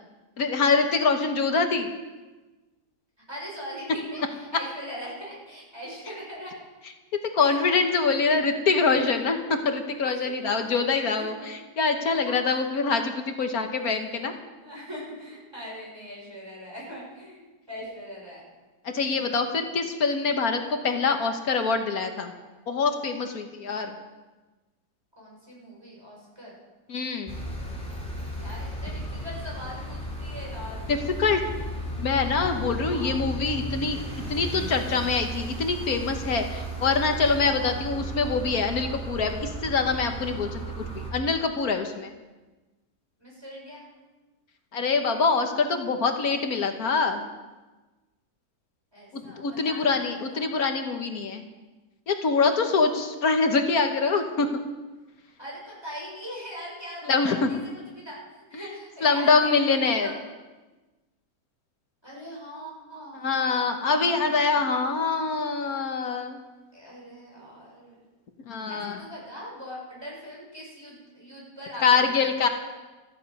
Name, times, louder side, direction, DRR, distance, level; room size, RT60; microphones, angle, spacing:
voice 1, 0.4-1.9 7.3-9.4 9.6-14.3 18.9-22.3 22.7-23.9 26.9-27.4 30.9-31.4 32.0-42.1 44.7-47.2 49.1-51.4 52.1-54.5 57.1-57.5 59.0-60.1 63.1-66.4 68.5-69.0 71.8-72.5, left 4 dB, 70° left, 5 dB, 1.6 m, -24 dB
voice 2, 3.3-6.5 7.4-7.5 8.9-9.2 10.0-11.5 12.1-12.4 13.9-14.3 14.6-18.4 18.9-19.3 25.2-26.6 27.8-31.2 32.8-33.2 43.2-43.8 48.9-50.0 50.3-50.6 52.4-52.5 55.4-60.1 62.0-64.6 66.7-68.1 68.5-72.0, equal, 15° right, -4 dB, 6.7 m, -41 dB
sound 1, 27.3-41.1, right 1 dB, 5° left, 3.7 m, -35 dB
15.0 x 14.0 x 5.4 m, 1.2 s
omnidirectional pair, 1.7 m